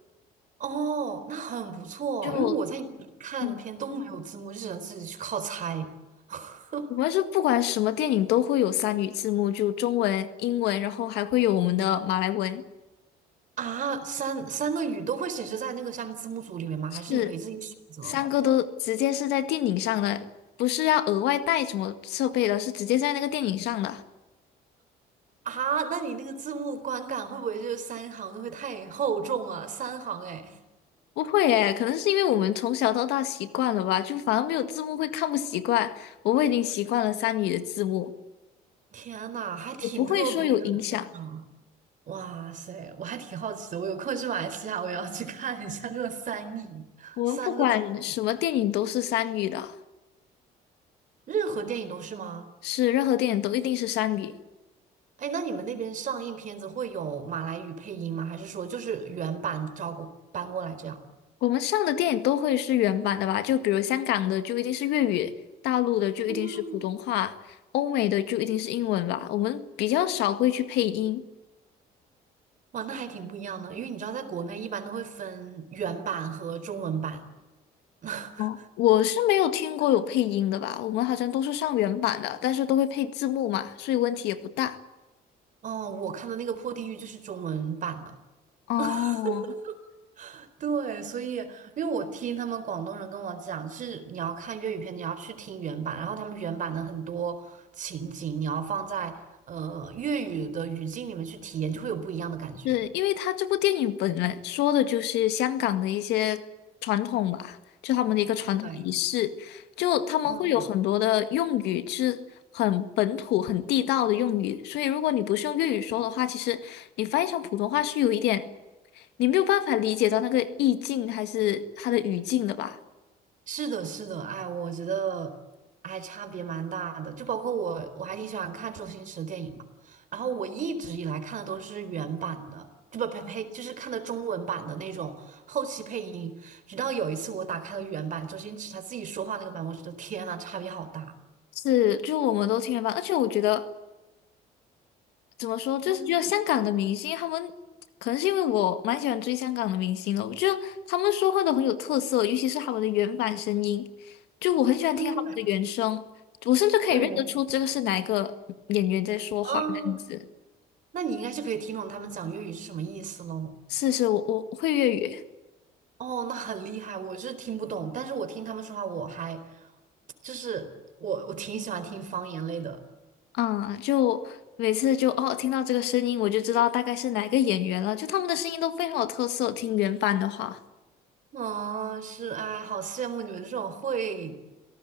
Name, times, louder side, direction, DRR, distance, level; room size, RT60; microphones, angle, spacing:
voice 1, 0.6-2.8 3.2-5.9 6.3-6.9 13.6-18.2 25.4-30.6 38.9-41.5 42.1-47.8 51.3-52.5 55.2-61.0 66.3-66.8 72.7-77.2 78.0-78.5 85.6-88.2 88.8-89.8 90.2-99.2 99.5-102.7 108.4-108.8 110.2-110.6 122.5-122.6 123.5-125.4 125.8-141.1 145.9-146.1 155.0-155.3 156.9-157.2 159.4-160.0 160.9-163.6 166.0-169.6 170.2-170.7 171.0-172.8 181.3-184.3, right 6 dB, 50° right, 10 dB, 4.1 m, -33 dB
voice 2, 2.2-2.6 3.4-3.6 6.9-12.6 16.9-17.3 18.0-20.3 20.6-24.0 31.2-38.1 39.8-41.1 47.2-49.8 52.6-54.4 61.4-65.3 65.6-67.4 67.7-71.2 78.4-84.8 88.7-89.4 102.6-106.4 106.8-107.6 107.8-112.2 112.5-118.4 119.2-122.8 141.6-143.7 145.4-147.5 148.0-154.1 154.4-156.0 156.4-158.3 158.7-160.2 163.7-165.2 173.4-180.6, left 12 dB, 85° left, 11 dB, 1.9 m, -26 dB
26.5 x 18.0 x 9.4 m, 1.1 s
cardioid pair, 110°, 17 cm